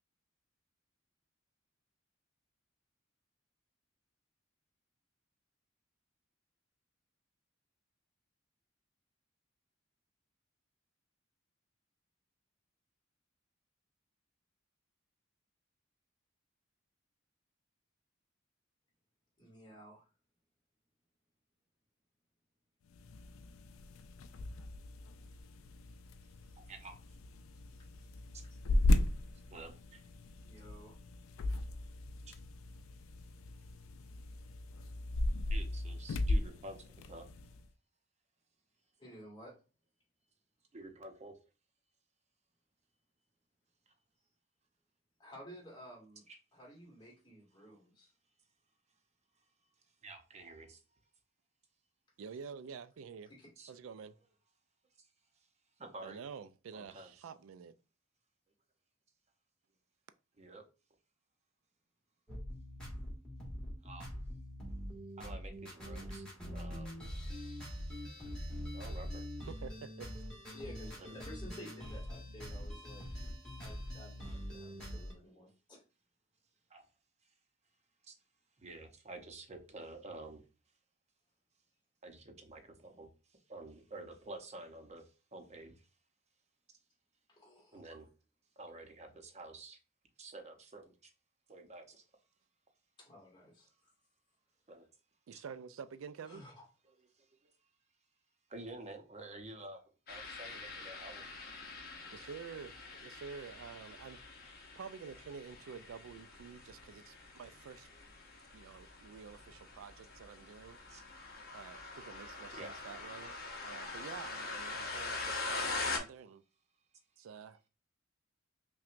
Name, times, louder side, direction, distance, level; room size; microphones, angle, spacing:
voice 1, 19.4-20.0 30.5-31.0 39.0-39.5 45.2-46.2 46.5-48.1 53.4-53.5 63.3-63.4 70.5-73.1 73.6-75.8 87.3-88.0 93.0-93.7 96.3-96.6, equal, 25° left, 2.0 m, -53 dB
sound 1, 22.9-37.7, left 1 dB, 80° left, 0.4 m, -37 dB
voice 2, 29.5-30.0 32.3-32.4 35.5-37.3 40.7-41.4 46.3-46.4 50.0-50.8 53.6-53.7 55.8-56.2 56.7-57.1 60.4-60.6 63.8-64.2 65.2-66.3 66.5-67.0 68.7-69.2 70.9-71.2 76.7-76.8 78.0-78.1 78.6-80.4 82.0-83.1 83.5-85.8 87.7-88.1 88.6-89.8 90.2-91.1 91.5-92.0 94.7-94.9 95.3-95.4 97.2-97.5 98.5-99.8 100.1-101.3 110.9-111.0 112.6-112.8, right 2 dB, 35° right, 0.7 m, -50 dB
voice 3, 52.2-53.3 53.7-54.2 56.0-57.7 69.5-70.1 95.3-96.5 102.1-104.2 104.8-107.9 108.5-110.8 111.5-113.4 113.6-116.4 117.2-117.7, right 6 dB, 70° right, 0.3 m, -49 dB
sound 2, 62.3-75.1, equal, 5° left, 1.4 m, -43 dB
sound 3, 100.1-116.0, left 3 dB, 50° left, 0.8 m, -44 dB
5.7 x 2.2 x 2.5 m
head